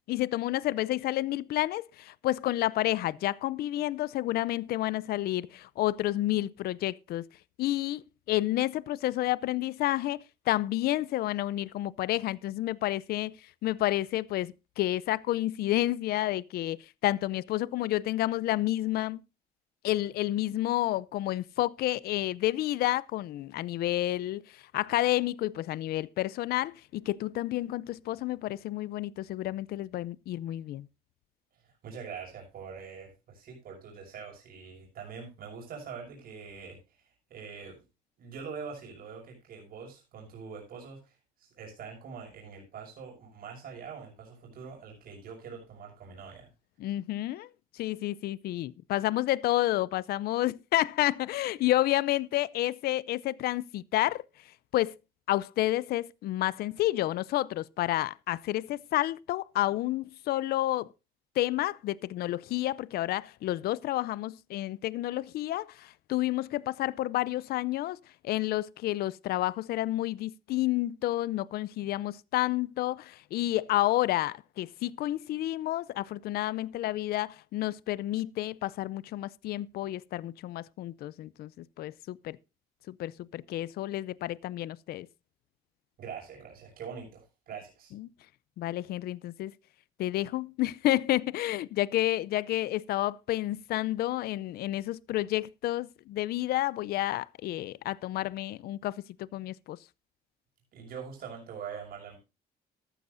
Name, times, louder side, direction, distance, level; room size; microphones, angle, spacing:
voice 1, 0.1-7.2 7.6-13.4 13.6-19.2 19.8-30.9 46.8-47.5 47.7-54.2 54.7-54.9 55.3-60.9 61.4-68.0 68.2-82.4 82.9-85.1 87.9-88.1 88.6-89.5 90.0-99.8, left 15 dB, 65° left, 0.5 m, -30 dB
voice 2, 31.6-37.0 37.3-37.8 38.2-46.5 86.0-87.9 100.7-102.2, right 6 dB, 60° right, 6.3 m, -44 dB
14.5 x 12.5 x 2.6 m
cardioid pair, 110°, 17 cm